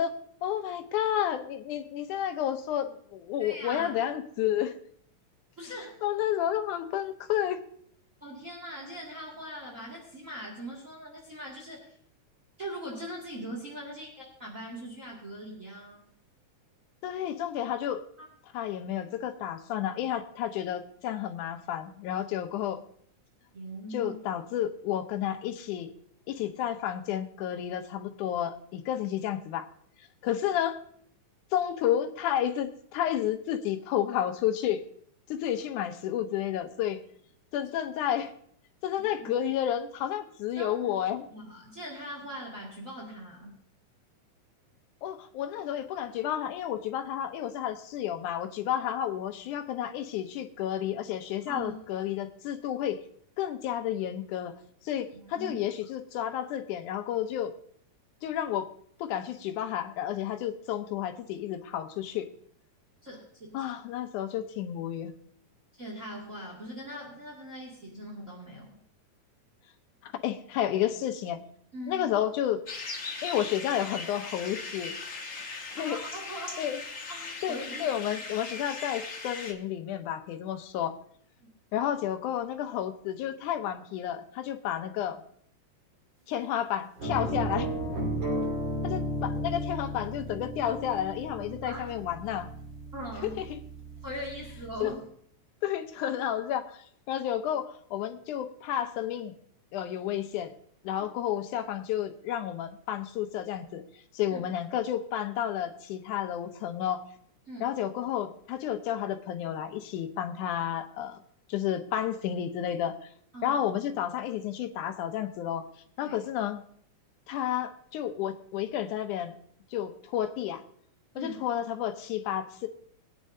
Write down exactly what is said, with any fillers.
Oh my god！ 你你你现在跟我说我、啊、我要怎样子？不是，我那时候就很崩溃。哦天哪，这也太坏了吧！他起码怎么说呢？他起码就是，他如果真的自己得新冠，他就应该立马搬出去啊，隔离啊。对，重点他就他也没有这个打算啊，因为他他觉得这样很麻烦，然后结果过后就导致我跟他一起一起在房间隔离了差不多一个星期这样子吧。可是呢，中途他一直他一直自己偷跑出去，就自己去买食物之类的，所以真正在真正在隔离的人好像只有我哎。这也太坏了吧！举报他。我我那时候也不敢举报他，因为我举报他，因为我是他的室友嘛，我举报他的话，我需要跟他一起去隔离，而且学校的隔离的制度会更加的严格，所以他就也许就抓到这点，然后过后就就让我不敢去举报他，而且他就中途还自己一直跑出去，这这啊，那时候就挺无语。这也太坏了，不是跟他跟他分在一起，真的很倒霉哦。哎，还有一个事情哎。嗯、那个时候就，因为我学校有很多猴子，对对对对，我们我们学校在森林里面吧，可以这么说。然后结果那个猴子就太顽皮了，他就把那个天花板跳下来，他就把那个天花板就整个掉下来了，因为他们一直在上面玩闹。嗯，好有意思哦。就对，就很好笑。然后结果我们就怕生命呃有危险。然后过后校方就让我们搬宿舍这样子，所以我们两个就搬到了其他楼层咯。嗯、然后结果过后他就有叫他的朋友来一起帮他呃就是搬行李之类的。然后我们就早上一起先去打扫这样子咯。然后可是呢，他就我我一个人在那边就拖地啊，我就拖了差不多七八次。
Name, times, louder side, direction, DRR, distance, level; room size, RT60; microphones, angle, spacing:
voice 1, 0.0-4.8 6.0-7.6 17.0-18.0 18.5-22.8 23.9-25.9 26.3-29.7 30.2-30.8 31.5-34.8 35.3-37.0 37.5-38.3 38.8-41.3 45.0-53.0 53.4-54.6 54.8-57.6 58.2-58.7 59.0-62.3 63.5-65.1 70.0-71.4 71.9-72.6 73.2-75.0 75.7-76.0 76.6-76.8 77.4-81.0 81.7-85.2 86.3-87.7 88.8-92.5 93.2-93.6 94.8-95.0 95.6-99.3 99.7-100.5 100.8-103.8 104.1-107.0 107.6-111.2 111.5-113.1 113.4-115.7 116.0-116.6 117.3-119.3 119.7-120.6 121.2-122.7, left 10 dB, 90° left, 8 dB, 2.4 m, -31 dB
voice 2, 3.4-3.9 5.6-5.9 8.2-12.0 12.6-16.0 18.2-18.3 23.5-24.2 39.2-39.3 40.6-41.0 41.3-43.6 51.5-51.8 55.1-55.6 63.0-63.7 65.7-68.8 71.7-72.1 75.8-76.6 77.1-77.9 81.4-81.5 91.6-91.9 92.9-93.4 94.0-95.0 104.3-104.4 107.5-107.7 113.3-113.5 116.0-116.2 121.1-121.4, equal, 30° right, -1 dB, 2.4 m, -41 dB
sound 1, 72.7-79.5, left 4 dB, 55° left, 0.8 m, -39 dB
sound 2, 87.0-94.9, equal, 55° right, 5.0 m, -34 dB
21.0 x 9.6 x 2.7 m, 0.63 s
omnidirectional pair, 3.4 m